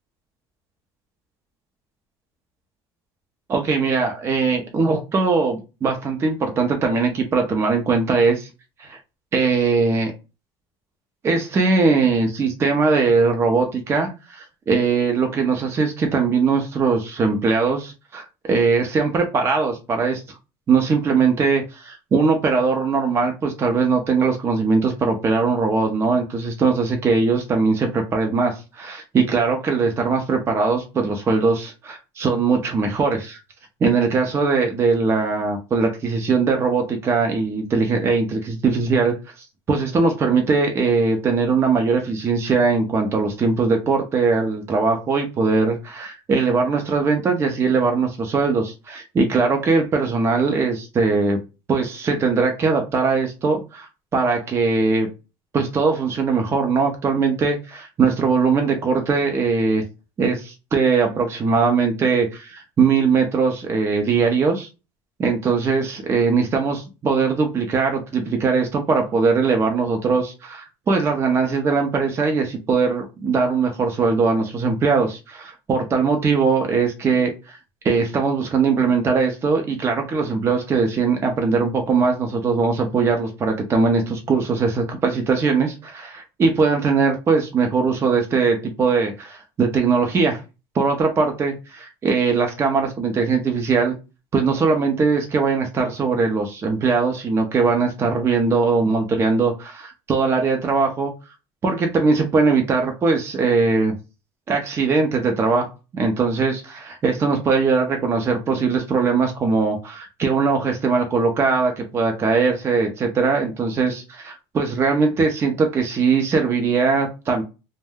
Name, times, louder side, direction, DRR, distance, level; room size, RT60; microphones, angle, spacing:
voice 1, 3.5-8.5 8.8-9.0 9.3-10.1 11.2-20.2 20.7-33.4 33.8-51.4 51.7-55.1 55.5-59.8 60.2-64.7 65.2-77.6 77.8-90.4 90.7-94.0 94.3-101.1 101.6-103.9 104.5-105.7 105.9-117.4, right 4 dB, 25° right, 3 dB, 0.6 m, -20 dB
2.6 x 2.1 x 3.5 m, 0.29 s
cardioid pair, 145°, 10 cm